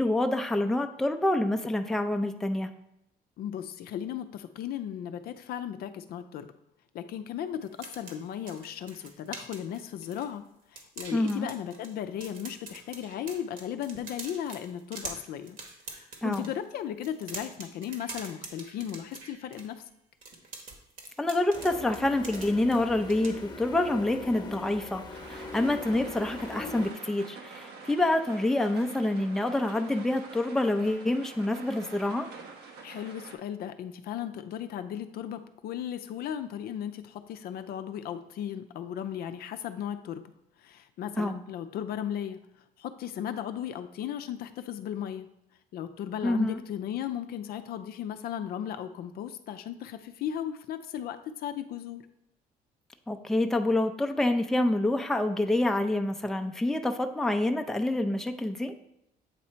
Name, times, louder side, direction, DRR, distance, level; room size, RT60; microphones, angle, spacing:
voice 1, 0.0-2.7 11.1-11.5 16.2-16.4 21.2-25.0 25.3-32.3 41.2-41.4 46.2-46.6 53.1-58.7, left 1 dB, 5° left, 6 dB, 0.4 m, -27 dB
voice 2, 3.4-6.5 6.9-10.4 10.7-15.6 15.9-19.8 32.8-40.2 40.6-42.4 42.8-45.3 45.7-52.0, left 10 dB, 65° left, 9 dB, 0.5 m, -36 dB
sound 1, 7.6-10.5 10.8-11.9 12.2-16.5 17.0-19.7 20.2-22.8 23.1-23.3, right 3 dB, 55° right, 1.3 m, -43 dB
sound 2, 21.5-26.9, left 3 dB, 25° left, 1.0 m, -41 dB
sound 3, 25.1-33.3, right 4 dB, 75° right, 1.1 m, -46 dB
8.2 x 2.7 x 4.4 m, 0.83 s
cardioid pair, 110°, 17 cm